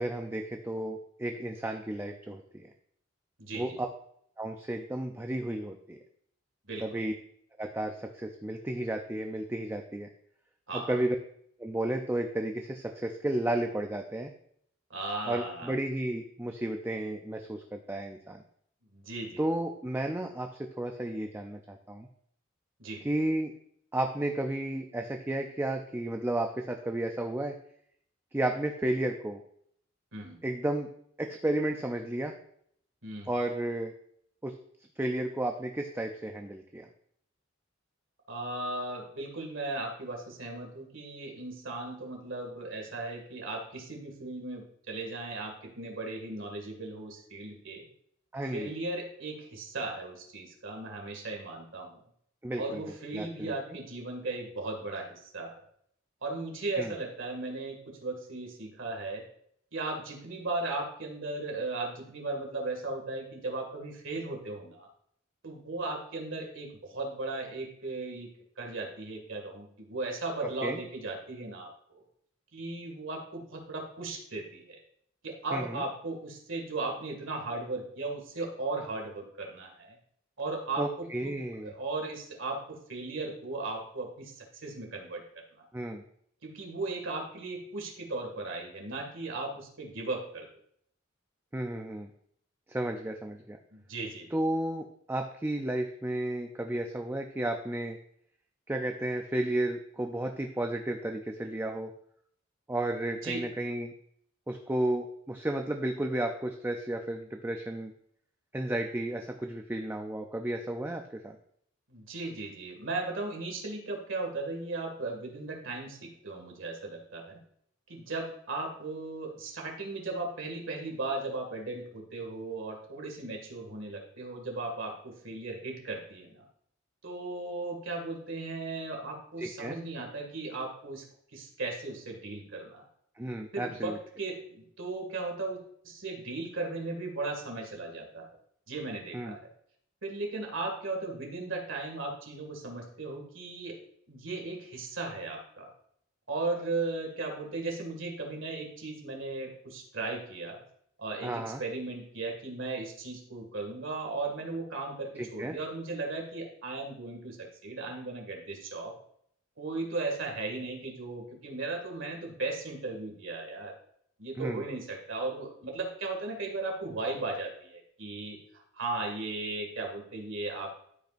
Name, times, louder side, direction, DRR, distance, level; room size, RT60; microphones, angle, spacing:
voice 1, 0.0-2.7 3.5-3.9 4.4-6.0 6.8-7.1 7.6-10.1 10.7-11.2 11.6-14.3 15.3-18.4 19.4-22.1 23.0-23.5 23.9-27.6 28.3-29.4 30.4-30.9 31.2-32.3 33.3-33.9 34.4-34.6 35.0-36.9 48.3-48.7 52.4-52.8 53.1-53.5 56.8-56.9 70.6-70.8 75.5-75.8 80.8-81.7 85.7-86.0 91.5-92.1 92.7-93.6 94.3-98.0 98.7-101.9 102.7-103.9 104.5-107.9 108.5-111.4 129.4-129.8 133.2-134.0 139.1-139.4 151.2-151.6 155.2-155.6 164.4-164.6, right 1 dB, 10° right, 4 dB, 0.5 m, -33 dB
voice 2, 3.4-3.8 6.7-6.9 10.7-10.9 14.9-15.7 18.9-19.4 22.8-23.0 30.1-30.4 33.0-33.3 38.3-47.9 48.5-52.0 52.5-55.6 56.2-59.2 59.7-64.9 65.4-72.0 72.5-74.8 75.2-80.0 80.4-81.4 81.6-85.2 85.5-85.6 86.4-90.5 93.7-94.3 103.1-103.4 111.9-117.4 117.9-126.5 127.0-131.0 131.3-132.8 133.5-135.6 135.8-138.4 138.7-139.5 140.0-143.8 144.1-145.7 146.3-150.6 151.0-158.9 159.6-163.7 164.2-170.7, right 2 dB, 70° right, 1 dB, 2.2 m, -36 dB
13.0 x 5.4 x 2.6 m, 0.66 s
head